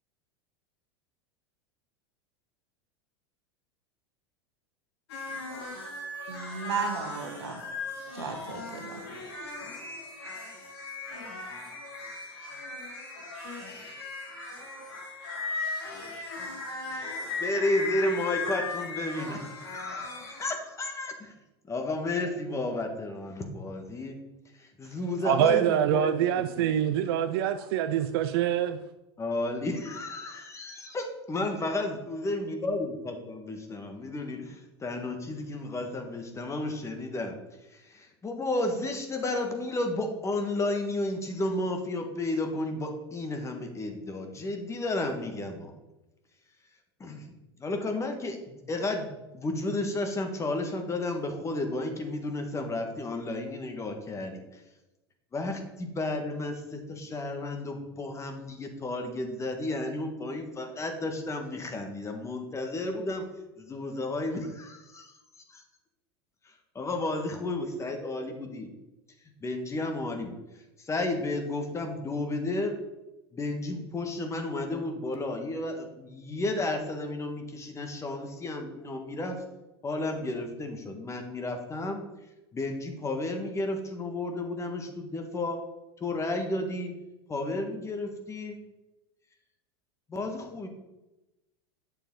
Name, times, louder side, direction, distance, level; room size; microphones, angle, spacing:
sound 1, 5.1-20.5, left 3 dB, 70° left, 3.4 m, -37 dB
voice 1, 6.3-7.6 8.1-9.0, right 5 dB, 80° right, 1.4 m, -34 dB
voice 2, 17.4-21.3 21.7-24.2 24.6-26.3 26.6-26.7 29.2-37.4 37.7-45.7 47.0-47.3 47.6-54.6 55.3-63.3 63.6-65.2 65.5-65.6 66.7-68.7 69.4-70.4 70.8-72.8 73.3-79.4 79.8-82.0 82.5-85.6 86.0-86.9 87.3-88.6 90.1-90.7, left 2 dB, 20° left, 1.6 m, -32 dB
voice 3, 25.2-28.8, right 10 dB, 65° right, 0.5 m, -25 dB
8.9 x 6.7 x 3.8 m
hypercardioid pair, 90°, 14 cm